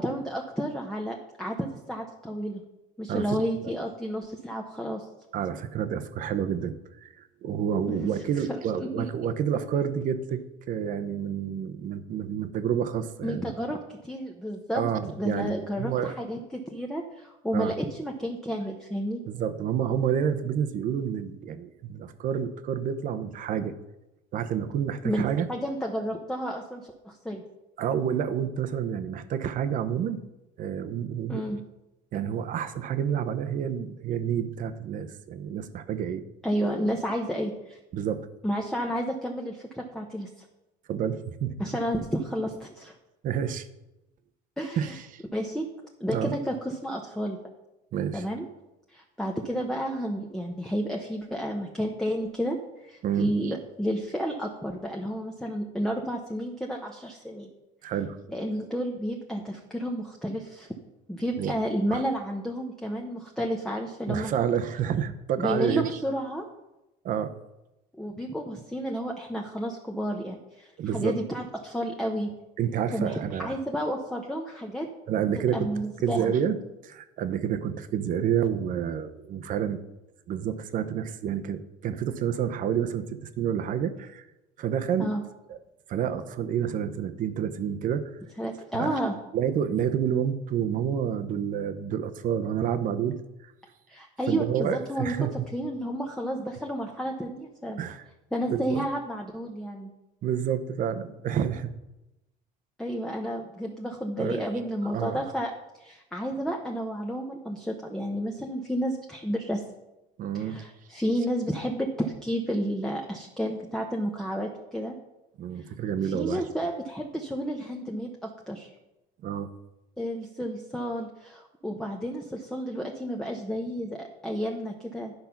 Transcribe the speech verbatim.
بتعتمد أكتر على عدد الساعات الطويلة، مش على اللي هو فكرة يجي يقضي نص ساعة وخلاص. على فكرة دي أفكار حلوة جدا، و- و- وأكيد و- وأكيد الأفكار دي جت لك يعني من من من من تجربة خاصة من يعني. تجارب كتير بالظبط، اه ده أنا يعني جربت هم حاجات كتيرة وما اه لقيتش مكان كامل، فاهمني؟ بالظبط، هم هم دايما في البيزنس بيقولوا ان ال- يعني ان الافكار الابتكار بيطلع من الحاجه، الواحد لما يكون محتاج من حاجه. حاجة انت جربتها أصلا شخصيا. او لا، وانت مثلا يعني محتاج حاجه عموما، آه، و- و- امم يعني هو احسن حاجه نلعب عليها هي ال- هي النيد بتاعت الناس، يعني الناس محتاجه ايه. أيوة، الناس عايزة ايه. بالظبط. معلش أنا عايزة أكمل الفكرة بتاعتي لسه اتفضلي. عشان أنا لسه مخلصتش. ماشي. ماشي. ده كده اه كقسم أطفال بقى. ماشي. تمام. بعد كده بقى هن يعني هيبقى فيه بقى مكان تاني كده امم ل- للفئة الأكبر بقى، اللي هو مثلا من أربع سنين كده لعشر سنين، حلو. لأن دول بيبقى تفكيرهم مختلف، بيبقى الملل عندهم كمان مختلف، عارف اللي هم فعلا. طاقه عاليه بيملوا جدا. بسرعة، اه وبيبقوا باصين اللي هو احنا خلاص كبار يعني، الحاجات دي بالظبط. بتاعت أطفال قوي. انت عارفه انا فعايزة بقى أوفر لهم حاجات انا قبل كده تبقى كنت في بالنسبة كيدز لهم. اريا. قبل كده كنت في كيدز اريا و... وفعلا بالظبط سمعت نفس، يعني كان كان في طفل مثلا حوالي مثلا ست سنين ولا حاجه، فدخل اه فلقى اطفال ايه مثلا سنتين ثلاث سنين كده. ثلاث اه لقيته لقيته بيقول لمامته ماما دول دول اطفال وانا العب مع دول. فاللي ايوه هو بالظبط، هما بيبقوا فاكرين ان هما خلاص دخلوا مرحلة تانية، ف ده انا ازاي بالظبط هلعب مع دول يعني. بالظبط فعلا. ايوه انا بجد باخد بالي قوي من الموضوع ده، اه فعايزة بقى انوع لهم الانشطة، يعني مثلا في ناس بتحب الرسم، مم. في ناس بتحب التركيب الاشكال بتاعة المكعبات وكده، مم. فكره جميله في والله. ناس بقى بتحب شغل الهاند ميد اكتر، اه الصلصال. وبعدين الصلصال دلوقتي ما بقاش زي زي ايامنا كده،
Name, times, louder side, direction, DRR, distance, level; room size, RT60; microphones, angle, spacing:
voice 1, 0.0-2.6 3.0-5.1 7.9-8.1 8.5-9.0 13.2-14.8 15.2-19.2 25.0-27.4 31.3-31.6 36.4-37.8 38.4-40.5 41.6-42.9 44.6-44.9 45.3-45.6 46.0-47.4 48.1-48.4 48.9-52.6 52.8-57.5 58.3-60.7 61.1-64.3 65.4-66.4 67.9-72.3 72.9-74.9 75.5-76.3 85.0-85.2 88.4-89.1 93.9-97.8 98.3-99.9 102.8-109.6 110.3-114.9 116.0-118.7 120.0-125.1, equal, 5° left, 1 dB, 0.8 m, -31 dB
voice 2, 3.1-3.7 5.3-13.5 14.7-15.5 15.8-16.1 17.5-17.7 19.3-23.7 24.3-25.5 27.8-30.2 30.6-31.6 32.1-36.2 37.9-38.3 40.9-41.6 43.2-43.7 44.8-45.2 46.1-46.4 47.9-48.2 53.0-53.5 57.8-58.2 61.4-61.5 61.9-62.0 64.1-66.0 67.0-67.3 70.8-71.2 72.6-73.5 75.1-75.7 76.0-76.6 76.8-79.8 80.3-83.1 83.4-84.3 84.6-85.1 85.5-85.6 85.9-88.1 88.7-89.0 89.3-93.5 94.3-95.3 97.8-98.0 98.5-98.8 100.2-101.7 104.2-104.4 104.9-105.3 110.2-110.6 115.4-116.5 119.2-119.5, right 8 dB, 50° right, 11 dB, 0.8 m, -29 dB
10.5 x 5.4 x 5.8 m, 0.96 s
cardioid pair, 135°, 18 cm